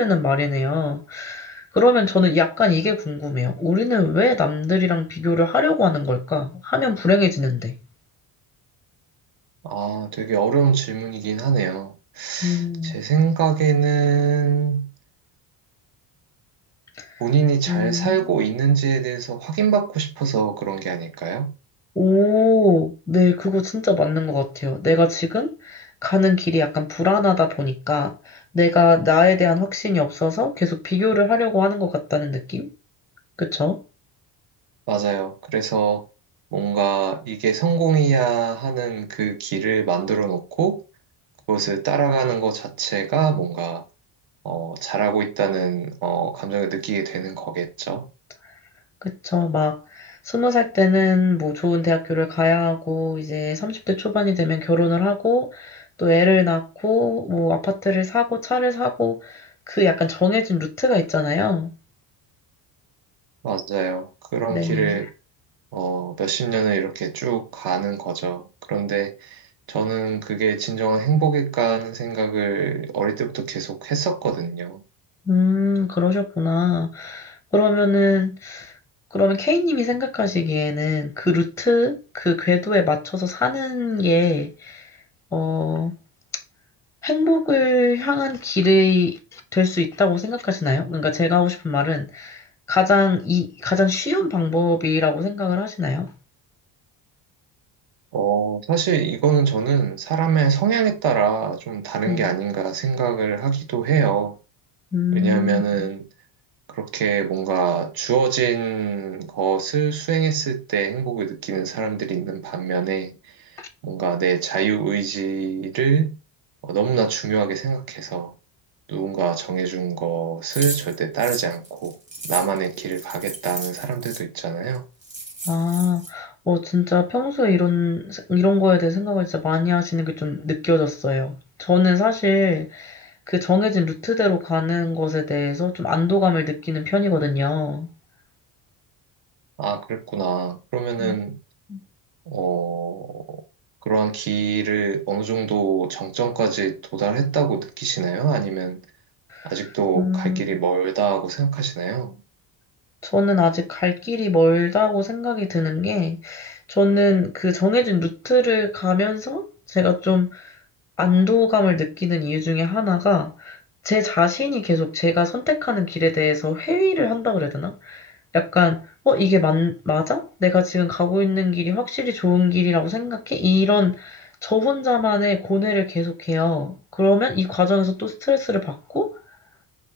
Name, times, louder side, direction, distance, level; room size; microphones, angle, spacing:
voice 1, 0.0-7.8 12.4-13.0 17.0-17.1 17.7-18.2 22.0-32.7 33.4-33.8 49.0-61.7 64.5-65.0 75.3-78.7 79.1-84.9 85.3-86.0 87.0-92.4 92.7-96.1 102.0-102.3 104.9-105.9 125.5-137.9 141.0-141.2 141.7-141.8 149.3-149.5 149.9-150.6 153.0-160.5 161.0-163.6 163.8-179.1, left 3 dB, 5° left, 0.5 m, -21 dB
voice 2, 9.6-14.9 17.2-21.5 34.9-36.1 36.5-40.8 41.5-43.8 44.4-48.1 63.4-65.1 65.7-69.4 69.7-74.8 98.1-104.4 105.1-106.0 106.7-113.1 113.8-116.1 116.6-118.3 118.9-122.0 122.3-124.8 139.6-141.4 142.3-143.4 143.9-148.8 149.4-152.2, right 7 dB, 55° right, 0.8 m, -23 dB
sound 1, 120.5-124.2 124.7-124.8 125.0-126.1, right 2 dB, 15° right, 1.1 m, -33 dB
4.9 x 2.4 x 3.4 m
cardioid pair, 120°, 42 cm